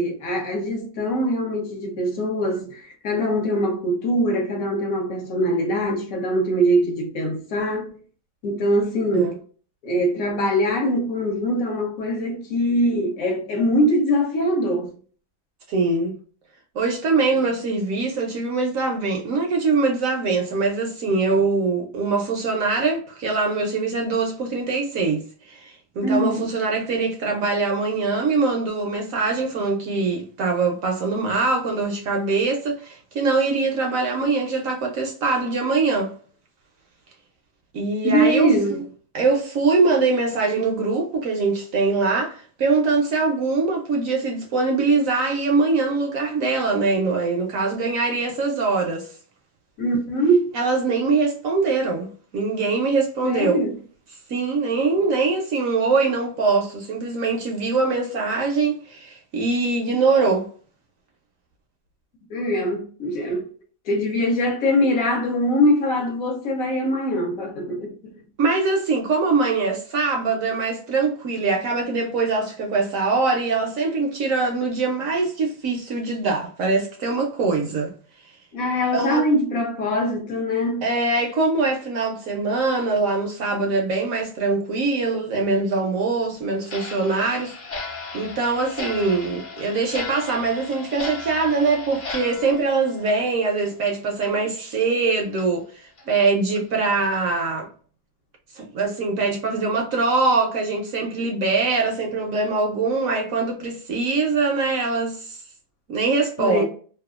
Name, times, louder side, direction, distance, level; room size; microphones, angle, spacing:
voice 1, 0.0-8.0 8.4-9.3 9.8-14.9 26.0-26.5 38.0-38.8 49.8-50.5 53.2-53.7 62.3-63.5 63.9-68.2 78.5-80.8 106.4-106.6, equal, 65° left, 1.0 m, -22 dB
voice 2, 15.7-16.2 16.7-36.1 37.7-38.8 39.1-49.1 50.5-53.6 54.3-60.5 68.4-77.9 78.9-79.2 80.8-97.7 98.5-105.4 105.9-106.6, right 3 dB, 70° right, 0.8 m, -23 dB
Clock, 86.6-93.9 94.2-94.3 94.8-94.9 95.4-95.5 96.0-96.1 96.5-96.6 97.1-97.3, left 4 dB, 45° left, 0.5 m, -36 dB
2.7 x 2.2 x 2.3 m
omnidirectional pair, 1.7 m